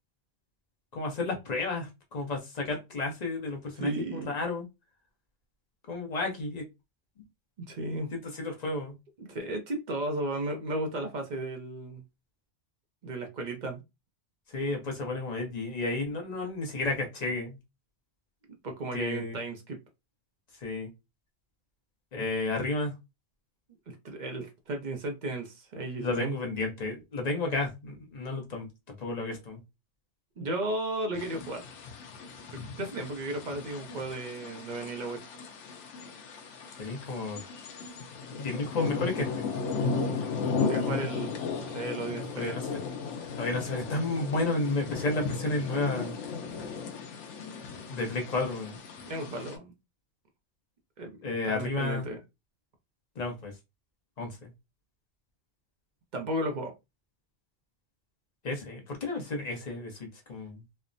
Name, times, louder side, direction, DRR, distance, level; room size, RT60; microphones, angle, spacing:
voice 1, 0.9-1.9 2.1-4.6 5.9-6.6 8.1-8.9 14.5-17.6 18.9-19.4 20.6-20.9 22.1-22.9 26.0-28.7 29.0-29.6 36.8-37.4 38.3-39.3 42.3-42.6 43.4-46.2 47.9-48.8 51.2-52.0 53.2-53.5 54.2-54.5 58.4-59.9 60.3-60.6, left 2 dB, 40° left, 2 dB, 0.8 m, -32 dB
voice 2, 3.8-4.3 7.7-8.1 9.2-12.0 13.0-13.8 18.6-19.8 23.9-26.3 30.4-31.6 32.5-35.2 40.6-42.6 49.1-49.7 51.0-52.2 56.1-56.7, right 1 dB, 50° right, 4 dB, 0.6 m, -34 dB
sound 1, 31.1-49.6, left 5 dB, 75° left, 0.9 m, -35 dB
3.2 x 2.0 x 2.5 m, 0.23 s
omnidirectional pair, 1.2 m